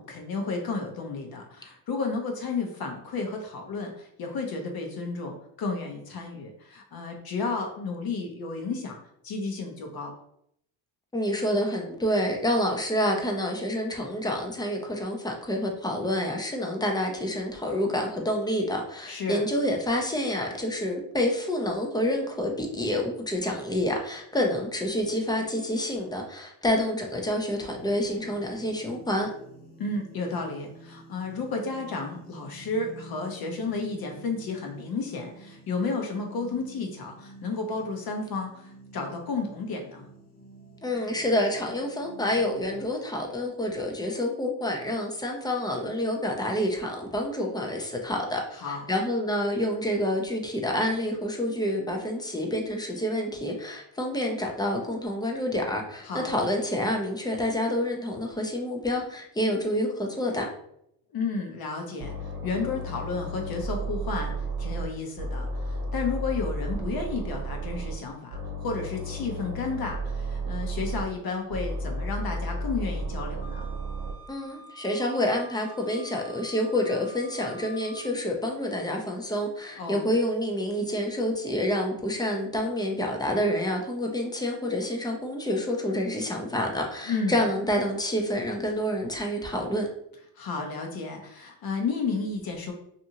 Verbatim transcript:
肯定会更有动力的。如果能够参与反馈和讨论，也会觉得被尊重，更愿意参与。呃，只要努力有影响，积极性就高。你说的很对，让老师啊看到学生成长，参与课程反馈和讨论呀，是能大大提升投入感和动力的。研是，究也发现呀，就是被赋能和认可比物质奖励呀，更能持续激发积极性的，带动整个教学团队形成良性循环。嗯，有道理。呃，如果家长、老师和学生的意见分歧很明显，有没有什么沟通技巧能够帮助三方找到共同点呢？嗯，是的，常用方法有圆桌讨论或者角色互换，让三方啊轮流表达立场，帮助换位思考的。好，然后呢，用这个具体的案例和数据把分歧变成实际问题，方便找到共同关注点儿。那好。讨论前啊，明确大家都认同的核心目标，也有助于合作的。嗯，了解。圆桌儿讨论和角色互换挺有意思的，但如果有人不愿意表达真实想法，或者是气氛尴尬，嗯，学校一般会怎么让大家更愿意交流呢？嗯，学校会安排破冰小游戏或者分享正面趣事，帮助大家放松，也哦，会用匿名意见收集，让不善当面表达的人呀，通过便签或者线上工具说出真实想法的，这样嗯，能带动气氛，让更多人参与讨论。好，了解。呃，匿名意见收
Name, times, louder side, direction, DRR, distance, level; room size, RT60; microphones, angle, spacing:
voice 1, 0.0-9.0 9.2-10.1 19.1-19.4 29.8-40.1 48.5-48.8 56.0-56.3 61.1-64.3 64.6-73.7 79.8-80.1 87.1-87.4 90.3-92.7, left 4 dB, 45° left, 2 dB, 0.7 m, -32 dB
voice 2, 11.1-29.3 40.8-60.5 74.3-89.9, left 1 dB, 10° left, 1 dB, 0.4 m, -28 dB
sound 1, 27.5-42.9, right 2 dB, 85° left, 1.1 m, -49 dB
sound 2, 62.0-64.9 65.2-68.0 68.3-71.0 71.5-74.1, right 1 dB, 40° right, 0.8 m, -33 dB
Wind instrument woodwind instrument, 73.4-78.1, right 3 dB, 10° right, 1.0 m, -47 dB
2.6 x 2.5 x 2.8 m, 0.74 s
cardioid pair, 85°, 50 cm